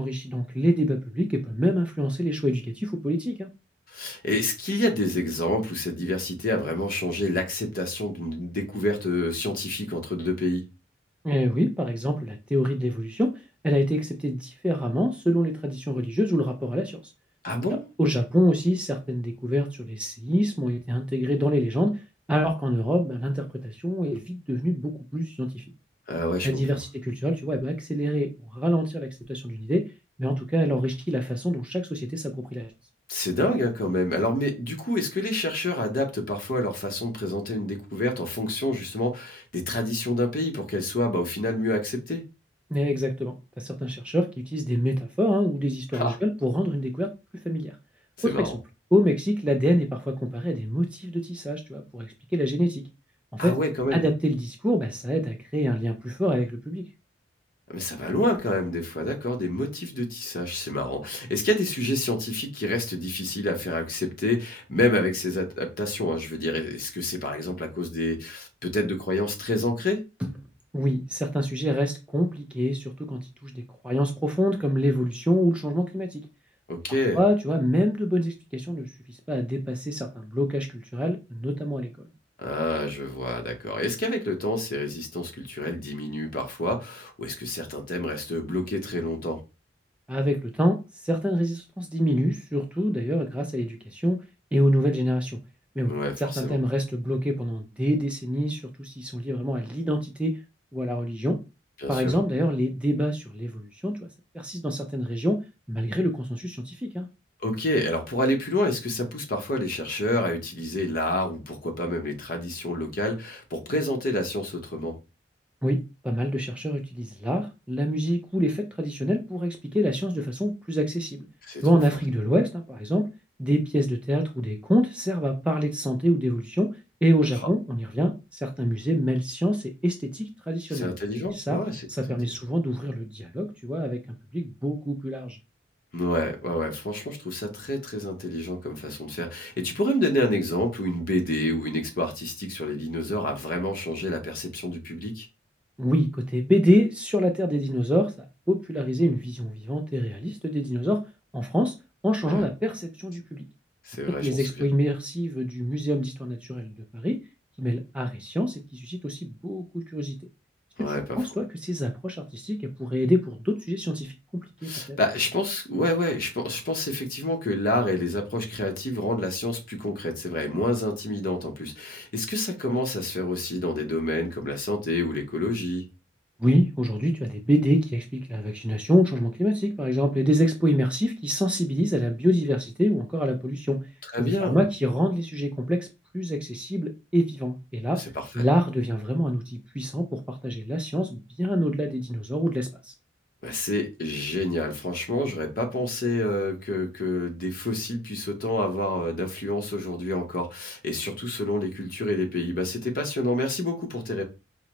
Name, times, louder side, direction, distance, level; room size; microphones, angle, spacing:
voice 1, 0.0-3.5 11.2-13.3 13.6-17.0 18.0-21.9 22.3-25.6 26.4-29.8 30.2-32.7 42.7-47.1 47.5-47.7 48.2-48.5 48.9-52.8 53.3-53.5 53.9-56.8 70.2-70.3 70.7-76.3 77.1-78.9 79.3-80.7 80.9-81.9 90.1-90.8 91.0-94.2 94.5-95.4 95.8-95.9 96.2-100.4 100.7-101.4 101.9-104.1 104.3-105.4 105.7-107.1 115.6-121.3 121.6-123.1 123.4-126.7 127.0-130.9 131.3-131.6 132.0-134.0 134.3-135.4 145.8-148.1 148.5-151.0 151.3-151.7 152.0-153.4 154.2-157.2 157.6-160.2 161.1-164.1 164.6-165.0 176.4-183.8 184.2-185.9 186.1-188.0 188.3-192.7, equal, 5° right, 0.4 m, -26 dB
voice 2, 3.9-10.6 17.4-17.8 26.1-26.6 33.1-42.2 45.9-46.2 48.2-48.5 53.4-54.0 57.7-70.0 76.7-77.2 82.4-89.4 95.9-96.6 101.8-102.1 107.4-114.9 121.5-121.6 130.7-132.2 135.9-145.3 152.2-152.4 153.8-154.7 160.8-161.2 164.6-175.8 184.1-184.6 188.4-188.5 193.4-204.2, left 1 dB, 50° left, 0.8 m, -28 dB
4.8 x 2.0 x 2.9 m
head